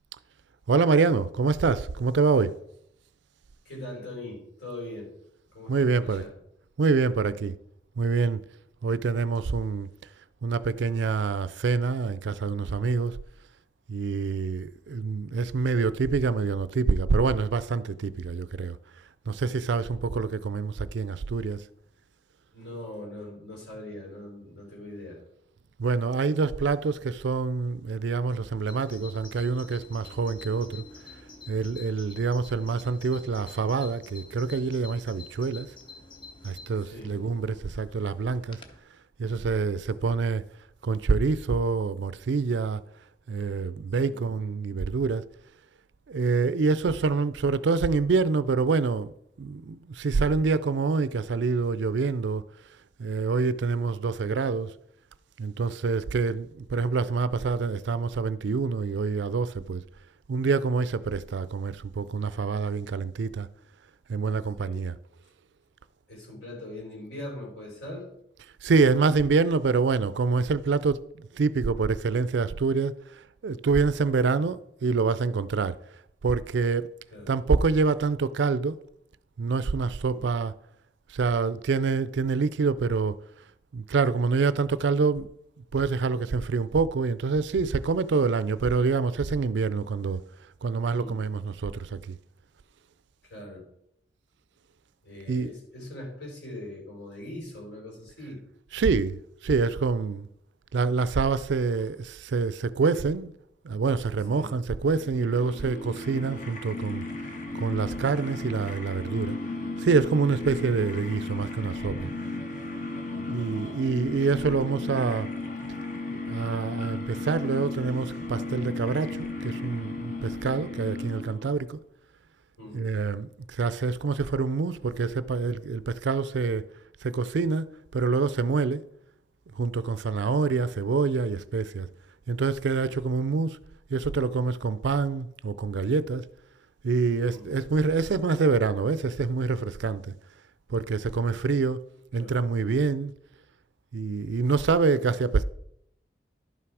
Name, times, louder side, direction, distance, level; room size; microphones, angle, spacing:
voice 1, 0.7-2.6 5.7-6.2 6.8-7.5 8.0-8.4 8.8-9.9 10.4-13.2 13.9-18.8 19.3-21.6 25.8-30.8 31.5-35.7 36.4-38.6 39.2-40.4 40.8-42.8 43.3-45.3 46.1-52.5 53.0-54.7 55.4-59.8 60.3-63.5 64.1-64.9 68.6-71.1 71.3-75.8 76.2-76.9 77.3-78.8 79.4-80.5 81.1-83.2 83.7-85.3 85.7-90.2 90.6-92.2 95.3-95.5 98.7-100.3 100.7-103.3 103.6-107.0 107.5-109.4 109.8-112.1 113.3-115.3 116.3-121.8 122.7-126.6 127.0-127.7 127.9-128.8 129.5-131.9 132.3-133.6 133.9-136.2 136.8-140.1 140.7-141.8 142.1-143.1 143.9-145.4, right 4 dB, 75° right, 0.4 m, -26 dB
voice 2, 3.6-5.1 5.5-6.3 22.5-25.2 36.9-37.2 40.0-40.2 44.1-44.3 64.6-64.8 66.1-68.1 74.3-74.5 77.1-77.3 80.1-80.3 90.9-91.2 93.2-93.6 95.0-98.4 101.7-101.8 104.3-104.6 110.4-110.6 113.1-113.4 122.6-122.8 137.3-137.5 142.2-142.5, left 1 dB, 70° left, 4.5 m, -41 dB
Bird vocalization bird call bird song, 28.7-38.8, left 3 dB, 25° left, 0.9 m, -48 dB
sound 1, 104.9-121.6, left 2 dB, 45° left, 1.2 m, -35 dB
11.5 x 5.9 x 4.8 m
head